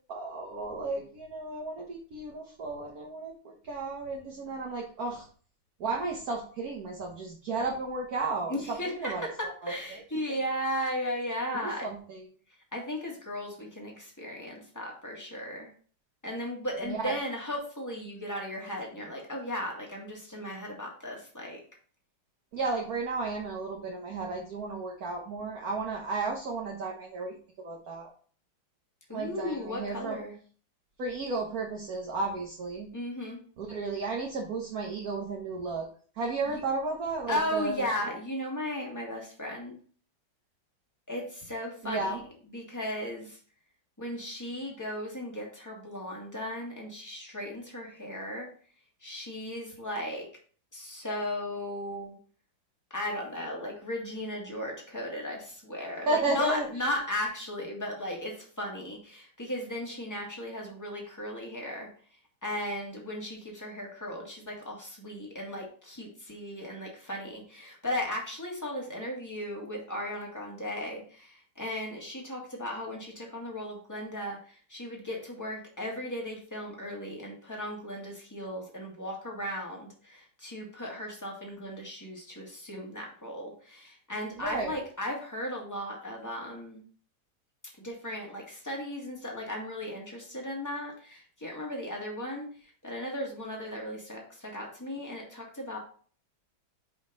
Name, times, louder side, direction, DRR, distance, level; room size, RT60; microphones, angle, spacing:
voice 1, 0.1-5.3 5.8-8.6 8.8-9.3 9.6-9.7 11.8-12.2 16.8-17.2 22.5-28.1 29.1-30.2 31.0-32.9 33.6-35.9 36.2-37.8 41.8-42.2 56.1-56.7 84.3-84.7, right 3 dB, 55° right, 0 dB, 1.4 m, -33 dB
voice 2, 8.5-11.9 12.7-15.7 16.2-21.6 29.1-30.4 32.9-33.4 36.5-36.6 37.3-39.8 41.1-43.4 44.0-48.5 49.0-50.3 50.7-52.2 52.9-61.9 62.4-86.8 87.8-95.8, left 1 dB, 10° left, -2 dB, 1.6 m, -36 dB
5.3 x 5.1 x 3.9 m, 0.43 s
omnidirectional pair, 2.2 m